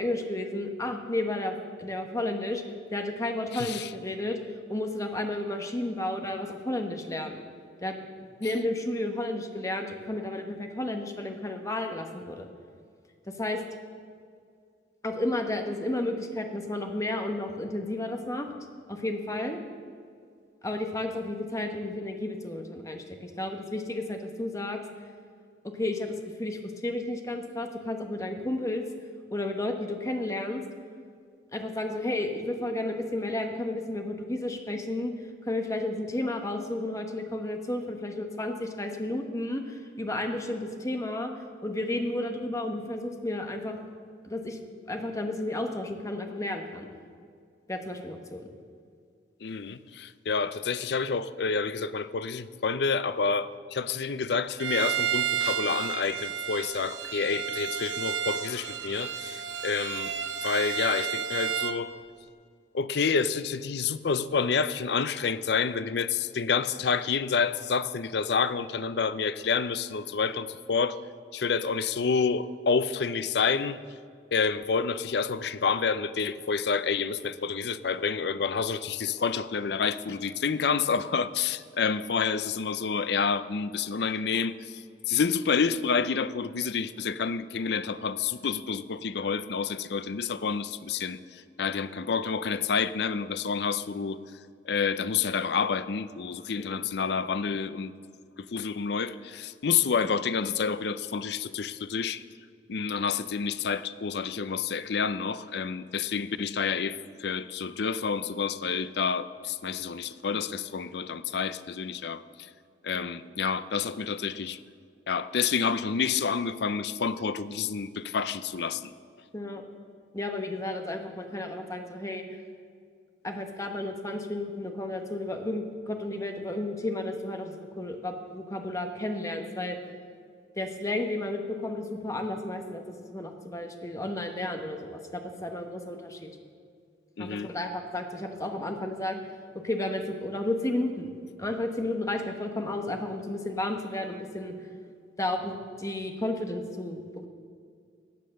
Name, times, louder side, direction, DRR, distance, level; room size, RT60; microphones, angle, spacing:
voice 1, 0.0-2.6 2.9-4.4 4.7-7.4 7.8-7.9 8.4-12.5 13.3-13.6 15.0-18.5 18.9-19.6 20.6-24.8 25.6-28.8 29.3-30.6 31.5-35.1 35.5-41.3 41.6-43.7 44.2-44.6 44.9-46.9 47.7-48.5 96.6-96.8 112.9-113.1 119.3-119.6 120.1-122.2 123.2-129.8 130.6-132.8 133.1-136.3 137.2-139.2 139.6-141.1 141.4-144.5 145.2-147.0, left 1 dB, 20° left, 4 dB, 1.1 m, -32 dB
voice 2, 3.5-3.9 49.4-60.1 60.4-61.9 62.7-71.0 71.3-73.8 74.3-84.7 85.1-94.2 94.7-97.9 98.4-102.2 102.7-112.2 112.8-114.6 115.1-118.9 137.2-137.5, left 5 dB, 65° left, 14 dB, 0.5 m, -29 dB
Bowed string instrument, 54.6-61.8, right 8 dB, 90° right, 0.7 m, -31 dB
14.5 x 8.5 x 6.5 m, 2.2 s
head